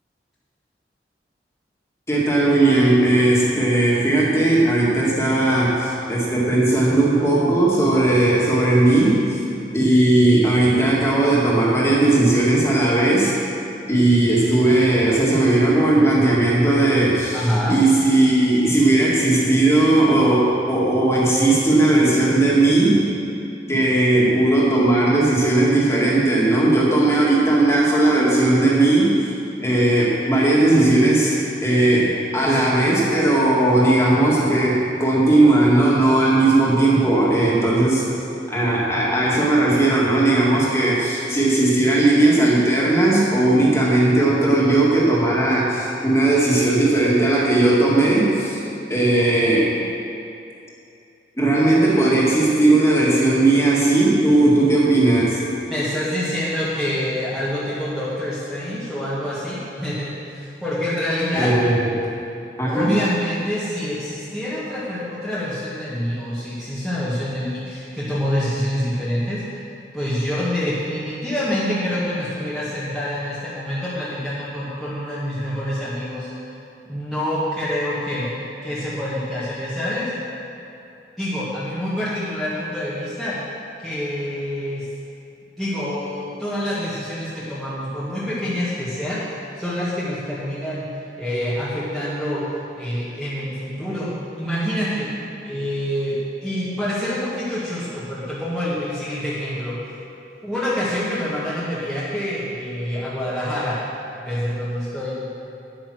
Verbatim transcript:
¿Qué tal, William? Este, fíjate, ahorita estaba este, pensando un poco sobre, sobre mí y ahorita acabo de tomar varias decisiones a la vez y estuve, o sea, se me vino como el planteamiento de, ¿y Ajá. si, si hubiera existido o, o o existe una versión de mí que pudo tomar decisiones diferentes, ¿no? Yo tomé ahorita una sola versión de mí, eh, varias decisiones eh, a la vez, pero digamos que continuas, ¿no? No al mismo tiempo. Eh, entonces, a, a- a eso me refiero, ¿no? Digamos que si existieran líneas alternas o únicamente otro yo que tomara una decisión diferente a la que yo tomé, eh, realmente podría existir una versión mía así. ¿Tú, tú qué opinas? ¿Me estás diciendo que algo tipo Doctor Strange o algo así? Porque en realidad, Eh, ajá. obviamente, si existiera otra, per- otra versión de mí o si existe una versión de mí que tomó decisiones diferentes, pues yo definitivamente creo que no estuviera sentada en este momento platicando con, con uno de mis mejores amigos. No creo que, que ese fuera el caso, ya sabes. Digo, a mi muy particular punto de vista, que es- digo, todas las decisiones que tomamos, por muy pequeñas que sean, son las que nos terminan eh, afectando eh, en el futuro. Imagínate, eh, y parecerá un poquito chusco, pero te pongo el, el siguiente ejemplo. Hubo una ocasión que me mandaron de viaje eh, a Guadalajara, desde donde estoy.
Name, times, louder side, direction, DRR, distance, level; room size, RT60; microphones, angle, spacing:
voice 1, 2.1-9.4 9.7-13.3 13.9-23.0 23.7-29.2 29.6-38.1 38.5-48.6 48.9-49.7 51.4-55.4 61.3-61.9 62.6-63.0, right 2 dB, 15° left, -5 dB, 2.1 m, -17 dB
voice 2, 17.3-17.8 32.4-32.6 55.7-61.5 62.7-69.6 69.9-76.3 76.9-78.3 78.6-80.1 81.2-83.4 83.8-84.9 85.6-90.9 91.2-92.4 92.8-95.1 95.4-99.8 100.4-103.8 104.2-105.1, equal, ahead, -10 dB, 1.6 m, -26 dB
10.0 x 8.8 x 6.3 m, 2.7 s
head